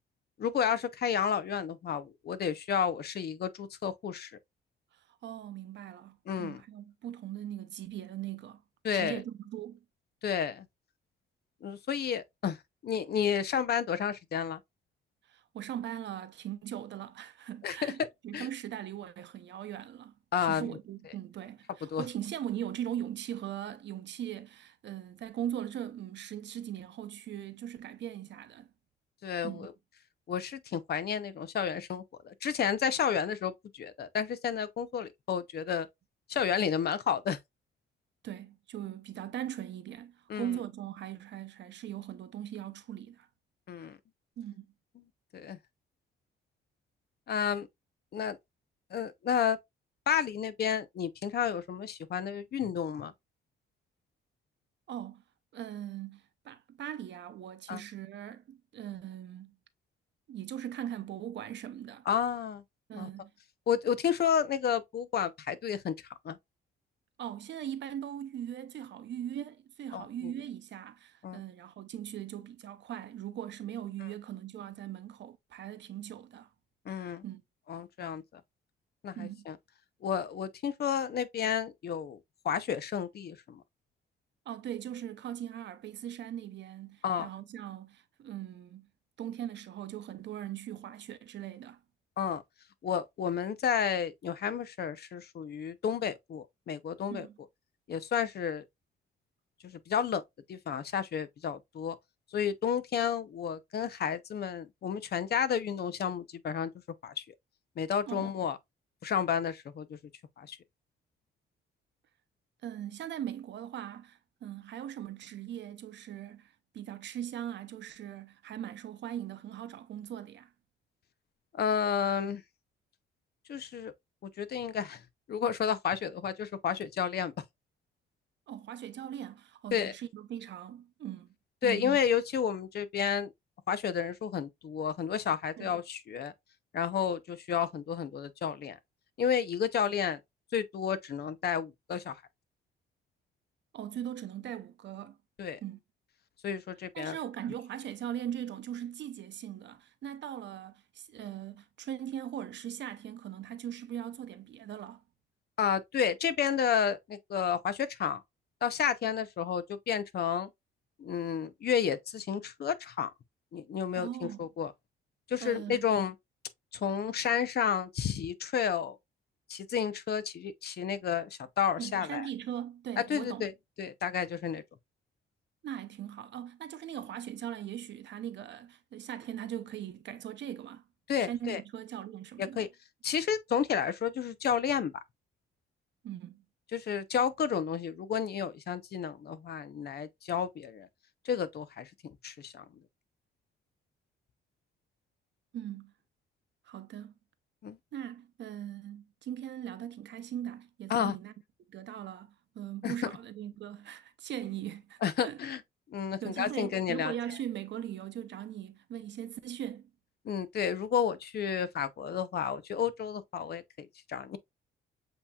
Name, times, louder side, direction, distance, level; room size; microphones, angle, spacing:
voice 1, 0.4-4.3 6.3-6.6 8.8-9.2 10.2-10.7 11.6-12.6 12.8-14.6 17.6-18.1 18.3-18.5 20.3-20.7 21.9-22.0 29.2-29.7 30.3-35.9 36.3-37.4 40.3-40.5 43.7-44.0 45.3-45.6 47.3-47.7 48.1-48.4 48.9-49.6 50.1-53.1 57.7-57.8 62.1-62.6 62.9-63.1 63.7-65.9 66.2-66.4 69.9-70.0 71.2-71.4 76.9-77.2 77.7-78.2 79.0-79.6 80.0-82.2 82.4-83.6 87.0-87.3 92.2-92.4 92.8-97.3 97.9-98.6 99.6-100.2 100.5-102.0 102.3-106.7 107.0-107.1 107.8-108.6 109.0-110.0 110.4-110.6 121.6-122.4 123.5-123.9 124.2-125.0 125.3-127.3 129.7-129.9 131.6-133.3 133.7-136.3 136.7-138.8 139.2-140.2 140.5-142.2 145.4-145.6 146.4-147.2 155.6-158.2 158.6-160.5 161.0-163.1 163.5-164.7 165.3-166.1 166.8-169.0 169.5-171.3 171.6-172.3 173.1-173.5 173.8-174.6 181.1-181.6 182.4-182.7 183.0-184.9 186.7-190.9 191.2-191.9 192.2-192.6 197.6-197.8 200.9-201.1 202.8-203.1 205.0-205.6 205.9-207.1 210.2-214.4, left 8 dB, 55° left, 0.7 m, -31 dB
voice 2, 5.2-8.6 8.9-9.8 15.3-28.7 29.4-29.7 38.2-43.3 44.4-44.7 54.9-55.2 55.5-59.6 60.3-62.1 62.9-63.3 67.2-76.5 77.2-77.4 79.1-79.5 84.5-88.9 89.2-91.8 97.1-97.4 108.1-108.3 112.6-120.5 128.5-131.3 131.6-131.8 135.6-135.7 143.7-145.2 145.6-145.8 146.9-155.0 163.9-164.5 165.4-165.9 171.8-173.5 175.6-180.8 181.3-182.7 186.0-186.4 195.5-195.9 196.7-197.1 197.9-201.3 201.7-205.4 206.2-209.9, right 11 dB, 65° right, 0.7 m, -40 dB
7.8 x 2.9 x 2.3 m
cardioid pair, 90°, 20 cm